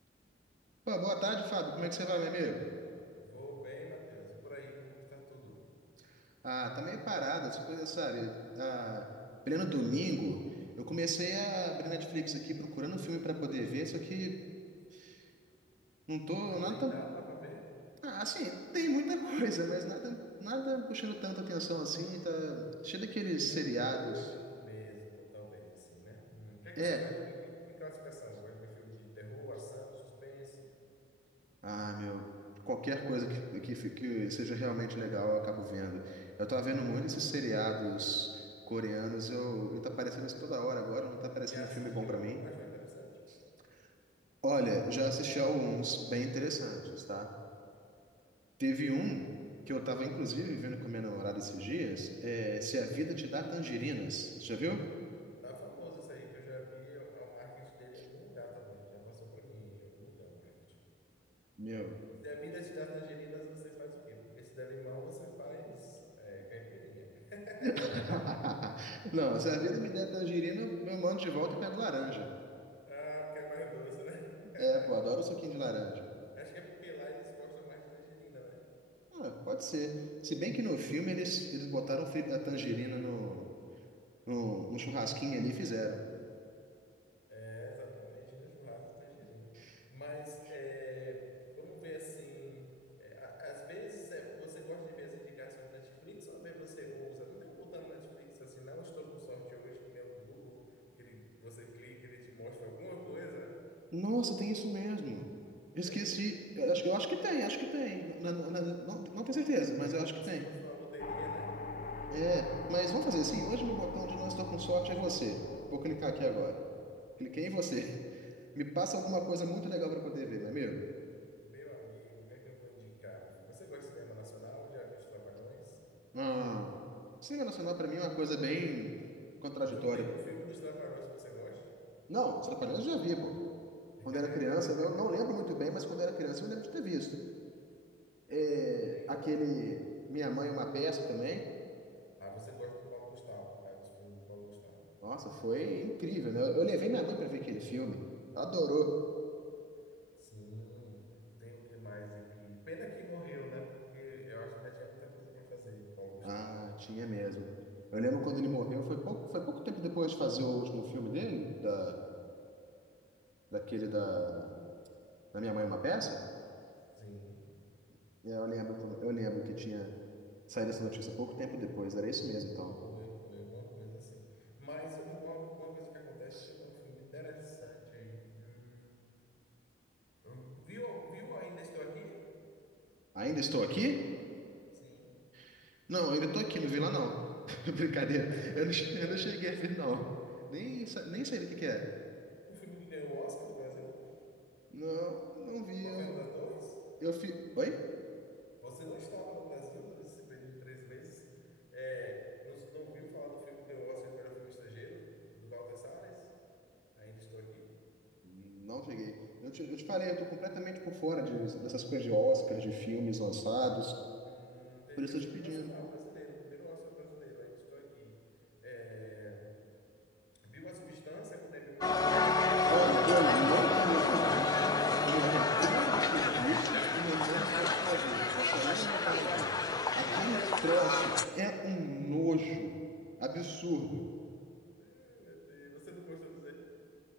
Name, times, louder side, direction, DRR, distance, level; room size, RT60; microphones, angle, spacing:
voice 1, 0.9-2.6 6.4-9.0 9.5-10.4 10.8-14.3 14.9-15.2 16.1-16.9 18.0-24.3 26.8-27.0 31.6-32.2 32.7-42.4 44.4-47.3 48.6-49.3 49.7-54.8 61.6-61.9 67.6-72.3 74.6-76.1 79.1-79.9 80.2-83.5 84.3-86.0 89.6-89.8 103.9-105.3 105.7-110.5 112.1-115.4 115.7-116.6 117.2-118.3 118.6-120.8 126.1-126.7 127.2-128.9 129.4-130.1 132.1-133.4 134.0-137.1 138.3-139.8 140.1-141.5 145.0-148.0 148.3-148.9 156.2-157.5 157.9-162.0 163.5-164.6 165.3-166.2 168.2-169.9 170.5-172.7 183.1-184.0 185.3-187.1 187.5-190.0 190.5-191.8 194.7-196.1 197.0-197.8 208.2-209.1 209.4-213.9 215.0-215.7 222.7-224.8 225.0-229.5 229.9-231.0 231.3-232.8 233.2-234.1, right 1 dB, 45° right, 4 dB, 2.5 m, -35 dB
voice 2, 3.2-5.6 16.5-17.7 23.4-30.8 41.5-43.2 55.4-60.8 62.2-68.2 72.9-75.0 76.3-78.6 87.3-91.3 91.6-100.6 101.0-103.6 105.9-106.1 109.9-111.6 119.0-119.2 121.4-125.8 129.6-131.7 134.0-134.9 138.3-139.3 142.2-144.9 150.2-151.0 151.4-156.5 167.0-167.5 172.6-179.1 180.2-182.2 184.7-185.2 188.3-188.6 189.0-189.2 191.1-191.3 192.5-194.1 195.8-196.8 198.6-201.2 201.7-205.1 205.3-206.3 207.0-207.7 214.2-218.2 218.6-219.5 220.4-222.1 229.4-229.5 230.0-231.1 234.8-236.5, equal, 65° left, 3 dB, 5.1 m, -47 dB
sound 1, 111.0-117.4, left 3 dB, 45° left, 0.8 m, -42 dB
Crowd, 221.8-231.3, left 4 dB, 20° left, 0.5 m, -30 dB
26.0 x 20.0 x 8.7 m, 2.5 s
head